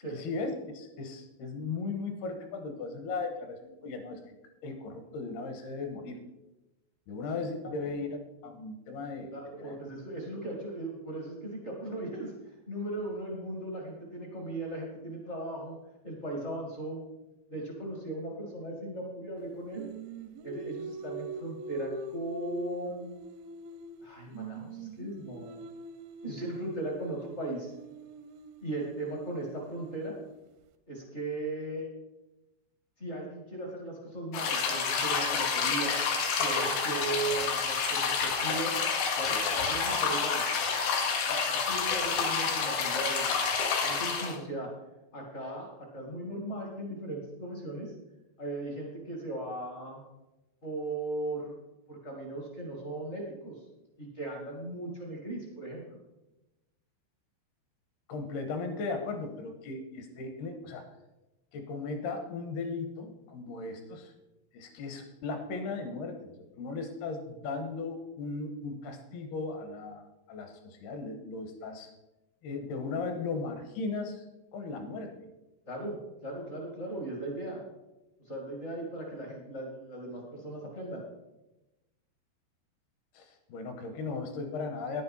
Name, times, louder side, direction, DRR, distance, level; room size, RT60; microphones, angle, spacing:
voice 1, 0.1-4.2 4.6-6.2 7.1-8.2 8.4-9.3 9.6-9.8 58.1-60.8 61.5-64.1 64.5-66.3 66.6-70.0 70.3-71.9 72.4-74.2 74.5-75.1 83.1-85.0, left 3 dB, 70° left, 6 dB, 3.1 m, -37 dB
voice 2, 9.3-12.3 12.7-15.8 16.0-17.0 17.5-19.9 20.4-23.1 24.0-25.5 26.2-27.7 28.6-30.2 30.9-31.9 33.0-36.0 36.3-38.8 39.2-40.5 41.2-43.3 43.8-44.7 45.1-47.9 48.4-50.0 50.6-51.6 51.9-53.6 54.0-56.0 75.7-77.6 78.2-81.0, right 2 dB, 50° left, -1 dB, 0.8 m, -37 dB
Singing, 19.8-24.1 24.3-30.3, right 3 dB, 85° right, 2.1 m, -43 dB
sound 1, 34.3-44.4, left 5 dB, 90° left, 3.9 m, -29 dB
11.0 x 10.5 x 4.3 m, 1.0 s
omnidirectional pair, 5.0 m